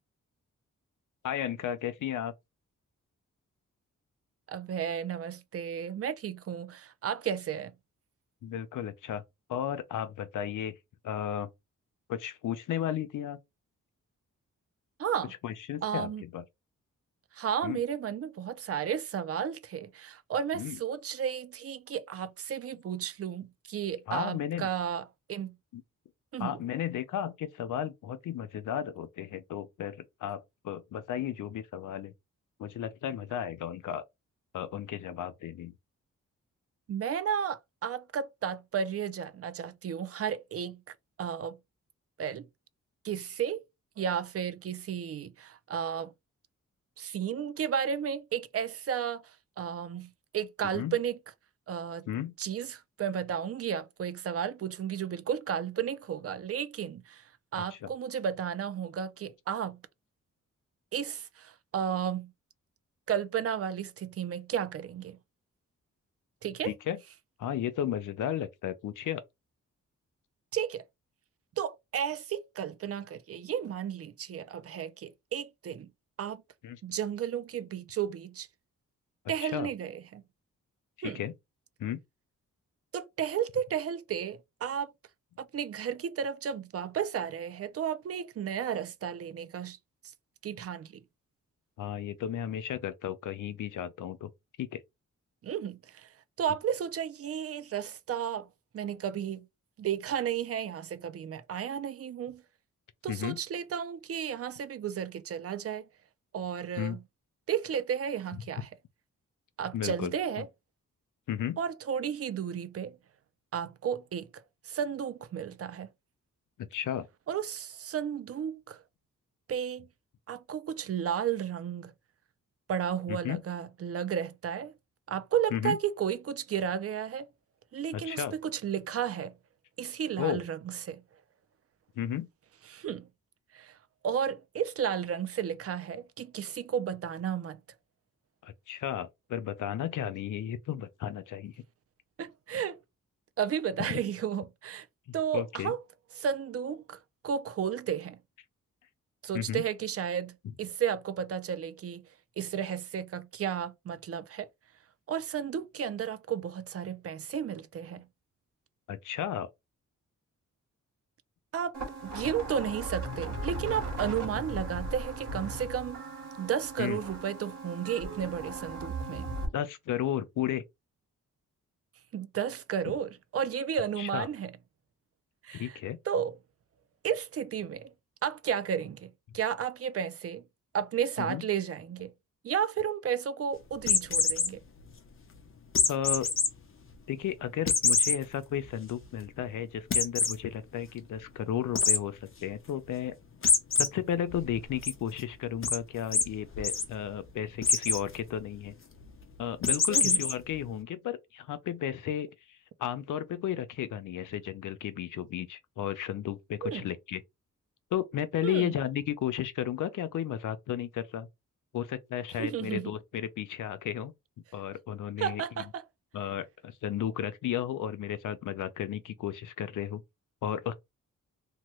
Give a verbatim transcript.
हाय अनका, कैसी हैं आप? अभय नमस्ते। मैं ठीक हूँ। आप कैसे हैं? बिल्कुल अच्छा। और आप बताइए। अ, कुछ पूछने वाली थी आप? कुछ हाँ। क्वेश्चंस थे अम आपके पास? हाँ, हम्म। मेरे मन में बहुत सारे सवाल थे और मैं हम्म। सोच रही थी कि आपसे भी पूछ लूं कि हाँ मैंने आपका इन हाँ हम्म, मैंने देखा आपके सवाल बहुत ही मजेदार होते हैं, तो फिर आप बताइए जो भी सवाल है। मुझे लगता है मजा आएगा उनका अ, उनके जवाब देने में। मैं ना आपका तात्पर्य जानना चाहती हूँ हर एक आ, वेल किस्से या फिर किसी सीन के बारे में, एक ऐसा अम, एक हम्म। काल्पनिक अ, हम्म। चीज मैं बताऊंगी आपको, एक सवाल पूछूंगी जो बिल्कुल काल्पनिक होगा, लेकिन अच्छा। आपको मुझे बताना होगा कि आप इस अ, कल्पना वाली स्थिति में क्या करेंगे। ठीक है। ठीक है। हाँ, ये तो मजेदार लगता है, पूछिए आप। ठीक है, तो ऐसी कल्पना करिए, ये मान लीजिए अब है कि एक दिन आप हम्म। जंगलों के बीचों बीच अच्छा। टहलने गए हैं। ठीक हम्म। है। हम्म। तो टहलते टहलते आप अपने घर की तरफ जब वापस आ रहे हैं तो आपने एक नया रास्ता लेने का श- की ठान ली। हाँ, ये तो मैं हमेशा करता हूँ, कहीं भी जाता हूँ तो। ठीक है। हम्म। तो आपने सोचा ये रास्ता मैंने कभी देखा नहीं है, यहाँ से कभी मैं आया नहीं हूँ, तो हम्म। सोच लेता हूँ कि यहाँ से भी गुजर के चला जाए और अ, हम्म। देख लेते हैं यहाँ क्या है। आप बिल्कुल। चलते हैं हम्म। और थोड़ी ही दूरी पे आपको एक संदूक मिलता है अच्छा। और उस संदूक पे आपको कुछ लाल रंग पड़ा हुआ हम्म। लगा लग रहता है। आपको लगता है हम्म। कि कोई कुछ गिरा गया है, लेकिन उस अच्छा। पे कुछ लिखा है इसी ओ। लाल रंग से। हम्म। हम्म। और इस लाल रंग से लिखा है कि किसी को बताना मत। अच्छा, पर बताना क्या नहीं है, ये तो बताना चाहिए। अभी बता रही हूँ। तो ओके। आप संदूक को खोलते हैं, सोचते हम्म। हैं कि शायद इससे आपको पता चले कि इस रहस्य का क्या मतलब है। और संदूक के अंदर आपको बहुत सारे पैसे मिलते हैं। अच्छा। आप गिन तो नहीं सकते, लेकिन आप अनुमान लगाते हैं कि कम से कम दस हम्म। करोड़ रुपए तो होंगे इतने बड़े संदूक में। दस करोड़ पूरे? दस करोड़, और ये भी अच्छा। अनुमान है। ठीक है। तो इस स्थिति में आप क्या करेंगे? क्या आप ये पैसे अपने हम्म। साथ ले जाएंगे या फिर उन पैसों को उधर ही छोड़ देंगे? अ, देखिए, अगर मुझे ऐसा कोई संदूक मिलता है जिसके अंदर मुझे लगता है कि दस करोड़ रुपए हो सकते हैं, तो मैं सबसे पहले तो देखने की कोशिश करूंगा क्या ये पै, अ, पैसे किसी और के तो नहीं है। अ, बिल्कुल किसी और के ही होंगे, पर यहाँ पे पैसे आमतौर पे कोई रखेगा नहीं ऐसे जंगल के बीचों बीच और संदूक पे कुछ हम्म। लिख के। तो मैं पहले ये हम्म। जानने की कोशिश करूंगा क्या कोई मजाक तो नहीं कर रहा। हो सकता है शायद मेरे हम्म। दोस्त मेरे पीछे आ गए हों और उन्होंने ये अ, संदूक रख दिया हो और मेरे साथ मजाक करने की कोशिश कर रहे हो। और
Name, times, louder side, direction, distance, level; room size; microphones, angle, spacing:
voice 1, 1.2-2.3 8.4-9.2 9.5-10.7 11.0-11.5 12.1-13.4 15.4-16.4 17.6-17.8 20.5-20.8 24.1-24.7 25.7-25.8 26.4-32.1 32.6-34.0 34.5-35.7 50.7-51.0 52.1-52.3 57.7-57.9 66.6-67.0 67.4-69.2 76.6-76.8 79.4-79.7 81.0-81.3 81.8-82.0 91.8-94.3 94.6-94.8 103.1-103.4 106.8-107.0 109.7-110.4 111.3-111.6 116.7-117.1 123.1-123.4 125.5-125.8 127.9-128.3 130.2-130.4 132.0-132.3 138.4-141.5 143.8-144.0 145.1-145.7 149.3-149.6 158.9-159.5 166.8-167.0 169.5-170.6 172.9-173.0 174.0-174.3 175.5-176.0 181.2-181.4 185.9-186.3 187.1-193.1 193.8-198.8 199.4-207.2 207.9-211.3 211.7-214.1 214.5-215.4 216.1-220.0 220.4-220.7, left 10 dB, 85° left, 0.5 m, -34 dB
voice 2, 4.5-7.7 15.0-15.3 15.8-16.2 17.3-25.6 26.3-26.6 36.9-40.8 41.2-41.6 42.2-42.5 43.0-43.6 44.0-46.1 47.0-51.2 51.7-52.0 52.4-57.2 57.5-59.8 60.9-62.3 63.1-65.2 66.4-66.7 70.5-70.8 71.6-75.9 76.2-76.4 76.8-78.5 79.3-80.2 81.0-81.2 82.9-84.9 85.4-89.8 90.4-91.0 95.4-96.1 96.4-98.5 98.7-99.5 99.8-102.4 103.0-105.9 106.3-107.0 107.5-108.7 109.6-110.5 111.6-113.0 113.5-114.3 114.6-115.9 117.3-118.8 119.5-119.9 120.3-121.9 122.7-124.7 125.1-127.3 127.7-129.3 129.8-131.0 132.7-133.1 133.5-133.8 134.0-137.6 142.2-142.8 143.4-144.9 145.1-145.8 146.1-148.2 149.2-152.0 152.4-154.5 155.1-158.1 161.5-161.7 162.0-166.0 166.4-169.3 172.1-174.5 175.4-175.8 176.1-176.4 177.0-177.9 178.2-180.4 180.7-182.1 182.4-184.6 199.9-200.3 206.6-206.8 208.4-208.7 212.4-212.9 215.2-215.8, right 8 dB, 50° right, 0.4 m, -33 dB
sound 1, 161.7-169.5, right 2 dB, 70° right, 1.5 m, -38 dB
sound 2, 183.8-184.5 185.7-186.5 186.9-187.0 187.7-188.2 188.6-188.7 189.0-189.1 189.9-190.3 191.7-192.0 193.4-193.9 194.3-194.9 195.6-195.8 196.1-196.2 196.5-196.8 197.6-198.0 199.6-200.3, left 5 dB, 45° left, 0.7 m, -24 dB
2.9 x 2.2 x 3.0 m
wide cardioid pair, 115°, 30 cm